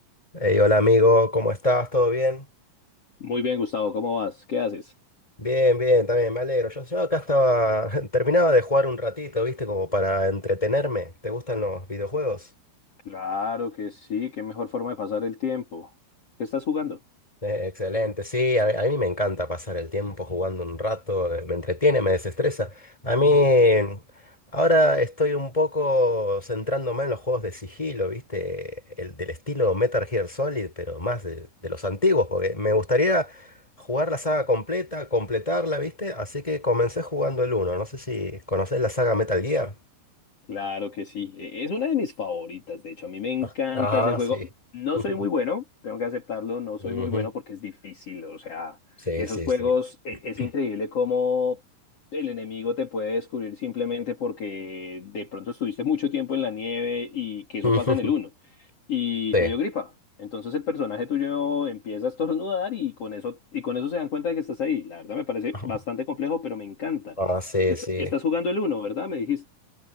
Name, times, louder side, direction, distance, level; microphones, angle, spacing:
voice 1, 0.3-2.4 5.4-12.4 17.4-24.0 24.5-33.5 33.8-39.7 43.4-44.4 44.9-45.2 46.8-47.3 49.1-49.5 50.4-50.5 57.6-58.1 59.3-59.5 67.2-68.1, left 1 dB, 10° left, 5.8 m, -24 dB
voice 2, 3.2-4.9 13.1-15.9 16.4-17.0 40.5-44.4 44.7-48.8 49.2-51.6 52.1-58.3 58.9-59.9 60.2-67.2 67.7-69.5, left 5 dB, 45° left, 3.9 m, -29 dB
omnidirectional pair, 4.1 m